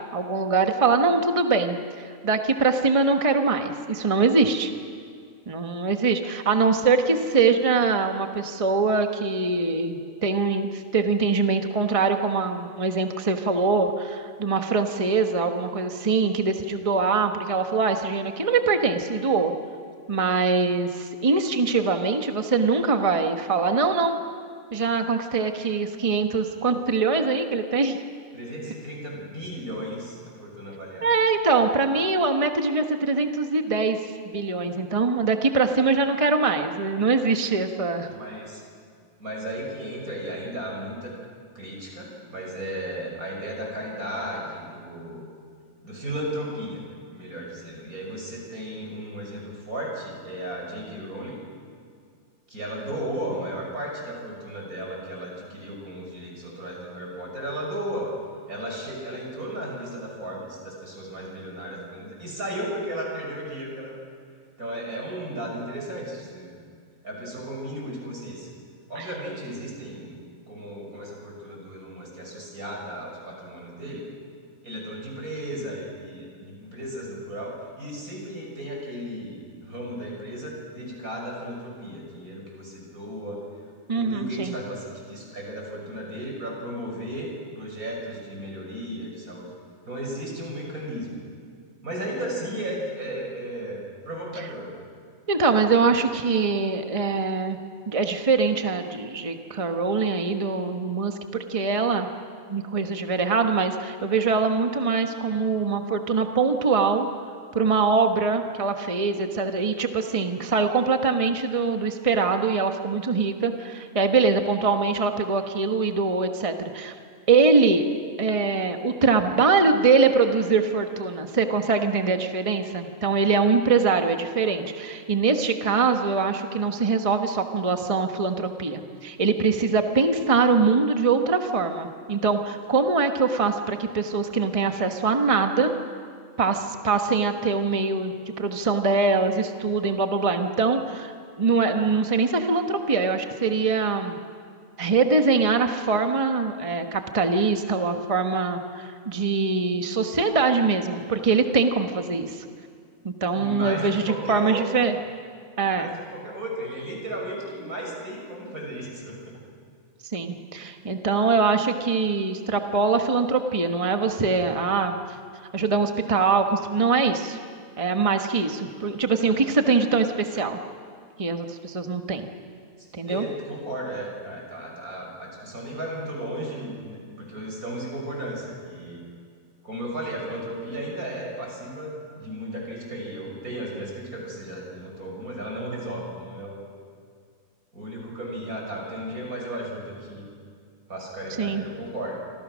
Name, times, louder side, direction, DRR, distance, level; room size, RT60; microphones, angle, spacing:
voice 1, 0.1-4.7 5.5-19.5 20.1-24.2 24.7-28.0 31.0-34.0 34.2-38.1 69.0-69.1 83.9-84.5 95.3-97.6 97.9-102.1 102.5-107.1 107.5-116.9 117.3-117.8 118.2-135.7 136.4-144.2 144.8-152.4 153.0-154.9 155.6-155.9 160.1-164.9 165.5-167.4 167.8-170.6 171.2-172.3 172.9-173.3 191.4-191.6, right 4 dB, 25° right, 5 dB, 1.2 m, -23 dB
voice 2, 28.3-31.1 38.0-38.6 39.2-41.1 41.6-45.3 45.8-46.8 47.1-51.4 52.5-58.1 58.5-64.0 64.6-66.7 67.0-68.5 68.9-70.2 70.5-74.1 74.6-83.4 83.9-89.5 89.8-91.2 91.8-94.7 153.3-154.8 155.7-159.4 168.8-168.9 169.2-169.4 169.8-169.9 172.8-179.0 179.6-186.6 187.7-190.3 190.9-192.2, right 1 dB, 90° right, -1 dB, 7.1 m, -35 dB
28.0 x 25.5 x 6.3 m, 2.2 s
omnidirectional pair, 1.5 m